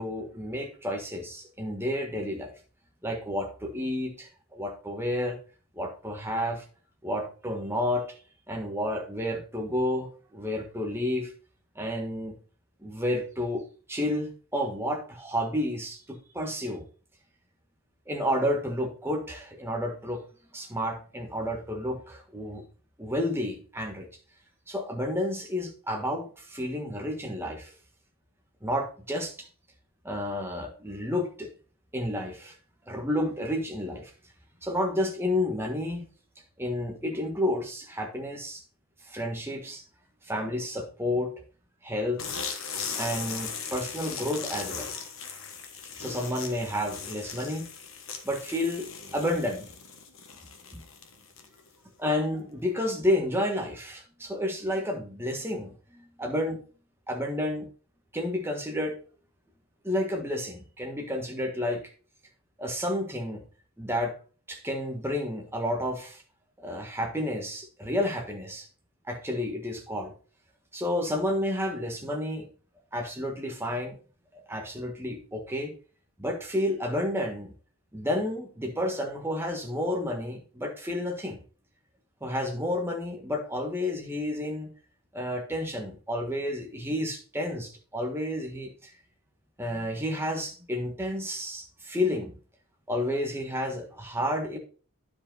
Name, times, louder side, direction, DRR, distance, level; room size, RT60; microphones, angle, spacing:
voice 1, 0.0-2.5 3.0-5.4 5.7-6.6 7.0-8.2 8.5-11.3 11.7-12.3 12.8-16.8 18.1-20.2 20.5-22.6 23.0-24.1 24.7-27.7 28.6-29.5 30.0-31.5 31.9-32.5 32.9-34.1 34.6-36.0 36.6-38.6 39.0-39.8 40.2-41.3 41.8-42.2 42.9-45.1 46.0-47.7 48.2-49.7 50.7-50.8 52.0-56.6 57.1-57.7 58.1-59.0 59.8-61.9 62.6-63.4 63.8-64.1 64.5-66.2 66.6-68.7 69.0-70.1 70.7-72.5 72.9-74.0 74.3-75.7 76.2-77.5 77.9-81.4 82.2-84.7 85.1-88.9 89.6-92.3 92.9-94.6, left 1 dB, 10° right, 2 dB, 1.4 m, -31 dB
sound 1, 42.2-51.7, left 6 dB, 65° left, 1.3 m, -38 dB
9.8 x 5.2 x 3.9 m, 0.38 s
head